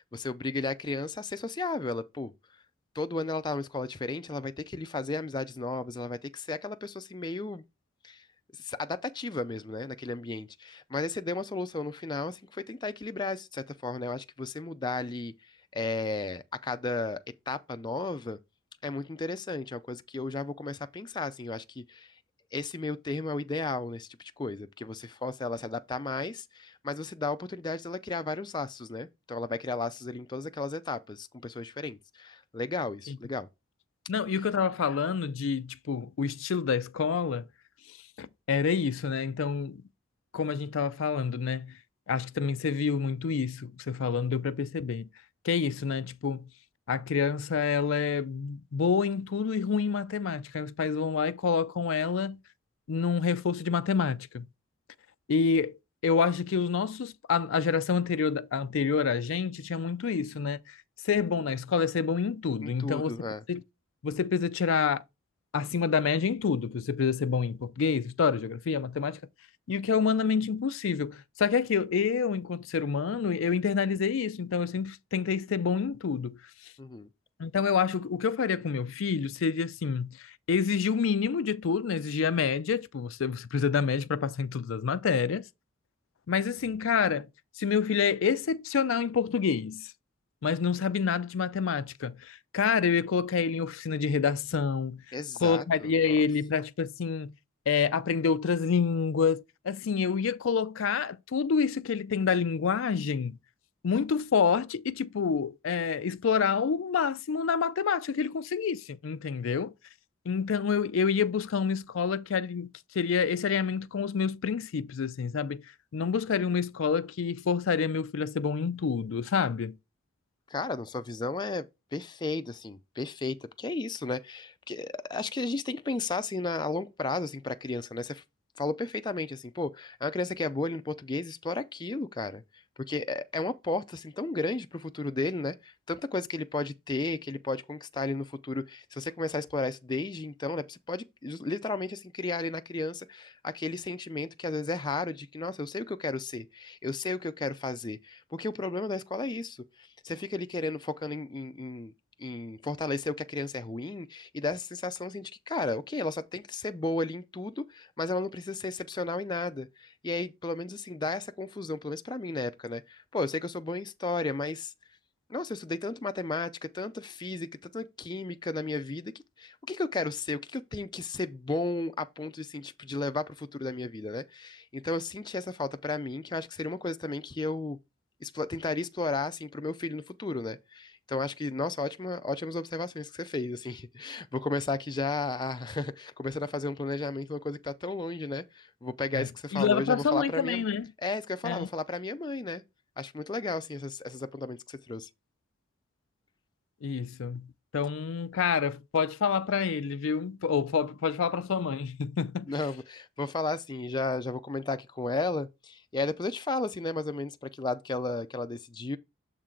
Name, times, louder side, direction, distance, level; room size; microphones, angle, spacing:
voice 1, 0.0-2.3 2.9-7.6 8.0-8.3 8.5-17.2 17.5-18.4 18.8-22.1 22.5-33.5 34.3-34.4 62.6-63.4 76.8-77.1 95.1-96.2 120.5-121.7 121.9-128.2 128.6-151.9 152.2-164.7 165.3-169.1 169.4-177.8 178.2-190.6 191.0-192.6 193.0-195.1 202.5-209.0, left 3 dB, 20° left, 0.4 m, -34 dB
voice 2, 34.1-37.4 38.2-39.8 40.3-41.7 42.1-45.0 45.4-46.5 46.9-52.4 52.9-54.5 55.3-55.7 56.0-60.7 61.0-63.1 63.5-63.6 64.0-65.0 65.5-69.2 69.7-76.4 77.4-80.2 80.5-85.5 86.3-87.3 87.6-89.9 90.4-95.0 95.4-97.3 97.7-103.4 103.8-109.7 110.3-115.6 115.9-119.8 189.1-190.9 191.4-191.7 196.8-197.5 197.7-202.5, left 6 dB, 90° left, 0.4 m, -28 dB
7.3 x 3.8 x 4.4 m
head